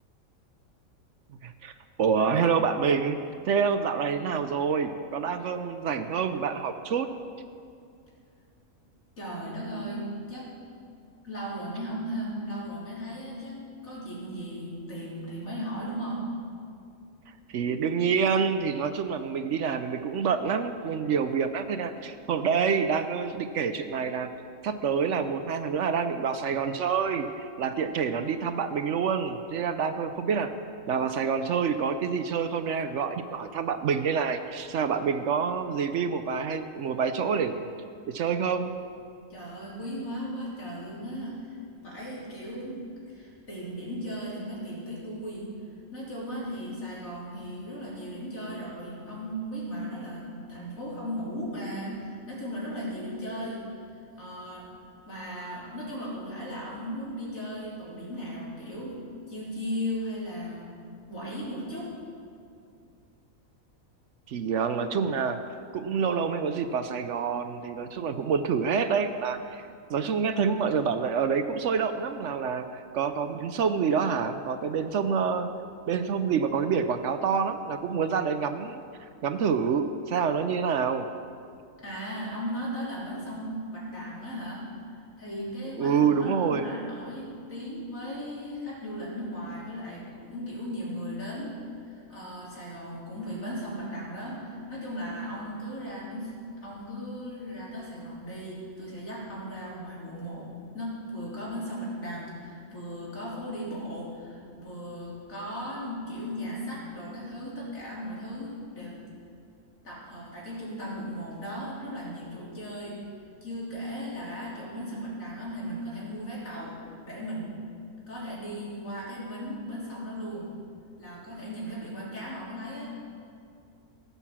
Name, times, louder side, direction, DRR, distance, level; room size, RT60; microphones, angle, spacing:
voice 1, 1.4-1.7 2.0-3.2 3.4-7.1 17.5-24.3 24.6-30.5 30.9-37.7 38.1-38.7 64.3-65.4 65.7-69.6 69.9-75.5 75.9-81.1 85.8-86.7, right 6 dB, 65° right, 9 dB, 0.9 m, -27 dB
voice 2, 9.2-10.5 11.2-16.3 39.3-41.6 41.8-45.5 45.9-53.7 54.2-54.7 55.1-60.7 61.1-61.9 81.8-84.7 85.2-109.0 109.8-113.0 113.4-116.8 117.0-117.5 118.1-120.5 121.0-123.0, equal, 75° left, -6 dB, 3.8 m, -36 dB
16.5 x 7.0 x 7.2 m, 2.4 s
omnidirectional pair, 1.4 m